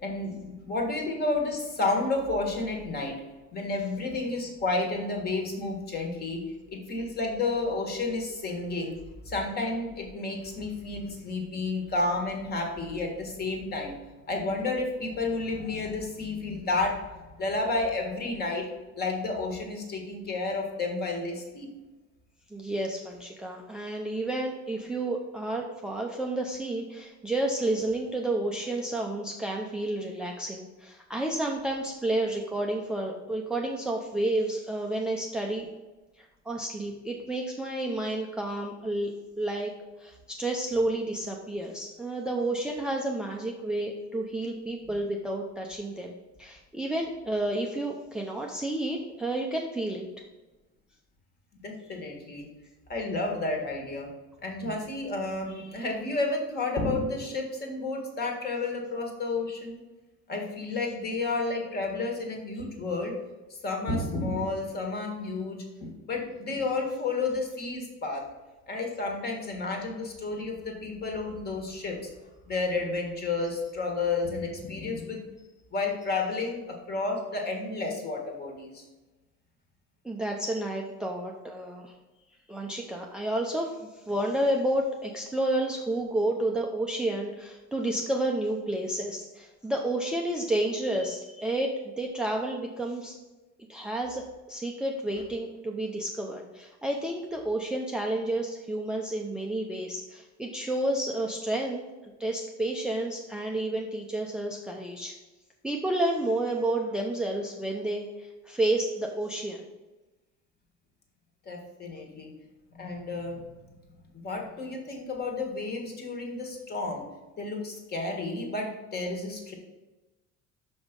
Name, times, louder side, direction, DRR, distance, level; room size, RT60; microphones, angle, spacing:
voice 1, 0.0-3.2 3.5-6.4 6.7-8.9 9.2-13.9 14.3-16.9 17.4-18.6 19.0-21.7 51.6-52.5 52.9-54.1 54.4-59.7 60.3-63.1 63.5-68.2 68.7-72.1 72.5-75.2 75.7-78.9 111.4-112.3 112.7-113.4 114.1-117.0 117.4-119.5, left 3 dB, 35° left, 2 dB, 1.7 m, -31 dB
voice 2, 22.5-35.7 36.2-39.7 40.0-46.1 46.4-50.0 80.0-81.9 82.5-93.2 93.7-105.1 105.6-109.6, right 1 dB, 5° right, 0 dB, 0.5 m, -30 dB
6.0 x 5.5 x 5.2 m, 1.1 s
cardioid pair, 150°, 29 cm